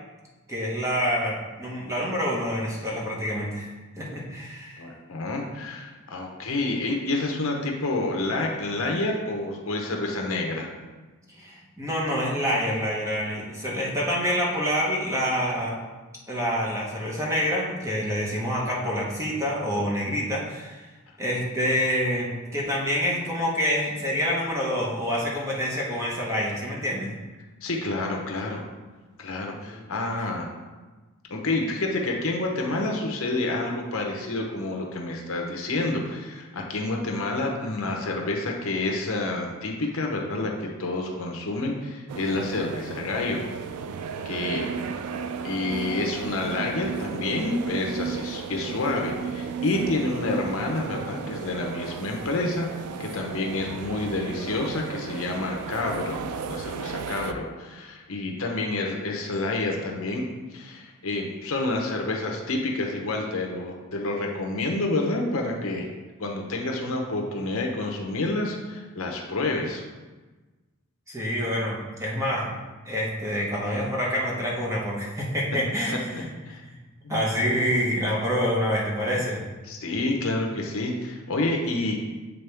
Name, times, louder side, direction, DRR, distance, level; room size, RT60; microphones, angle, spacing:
voice 1, 0.5-3.7 4.0-4.9 11.3-15.7 16.3-20.9 21.2-27.1 29.7-29.8 71.1-72.5 72.8-76.3 76.7-76.8 77.1-79.4, equal, 15° right, -4 dB, 1.0 m, -27 dB
voice 2, 4.8-10.7 27.6-28.6 29.2-30.5 31.3-43.4 44.2-44.7 45.4-52.7 53.0-56.2 56.5-60.3 60.5-65.9 66.2-69.8 75.9-76.0 76.5-76.6 77.0-77.2 79.7-82.0, left 2 dB, 65° left, 1 dB, 0.8 m, -28 dB
sound 1, 42.1-57.3, right 6 dB, 90° right, 0.4 m, -34 dB
8.3 x 3.7 x 3.4 m, 1.3 s
head